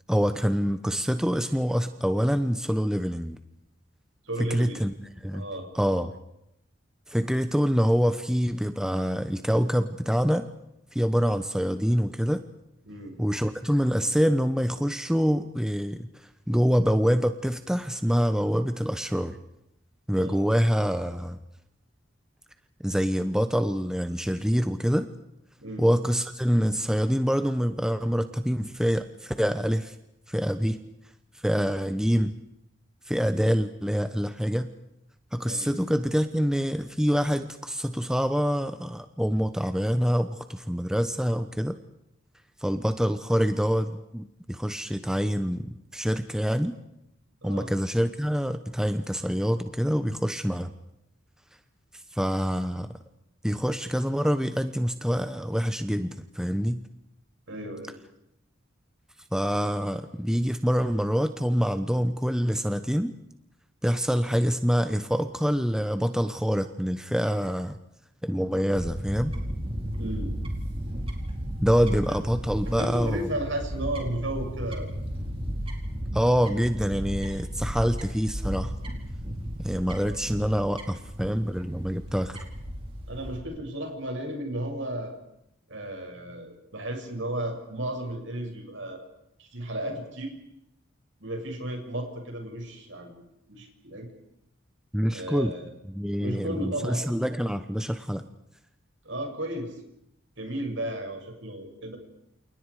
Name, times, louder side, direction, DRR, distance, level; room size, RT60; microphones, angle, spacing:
voice 1, 0.1-3.4 4.5-5.5 5.7-6.2 7.1-10.5 10.9-12.4 13.2-19.4 20.1-21.4 22.8-25.1 25.8-29.9 30.3-30.8 31.4-32.3 33.1-34.7 35.3-41.8 42.6-46.8 47.4-50.7 52.1-52.9 53.4-56.8 59.3-63.1 63.8-67.8 68.2-69.3 71.6-73.3 76.1-78.7 79.6-82.4 94.9-95.5 95.9-98.3, equal, 5° right, 9 dB, 1.0 m, -26 dB
voice 2, 4.3-4.8 5.3-5.7 12.9-13.2 20.1-20.4 25.6-25.9 35.4-35.8 47.4-47.7 57.5-58.0 70.0-70.3 72.8-74.9 80.0-80.2 83.1-85.2 85.7-89.0 89.4-90.3 91.2-93.1 93.5-94.1 95.1-95.7 96.2-97.3 99.0-99.8 100.4-102.0, right 1 dB, 65° right, 3 dB, 7.1 m, -34 dB
Fowl / Bird, 68.8-83.4, equal, 25° right, 4.7 m, -34 dB
29.0 x 29.0 x 5.0 m, 0.81 s
head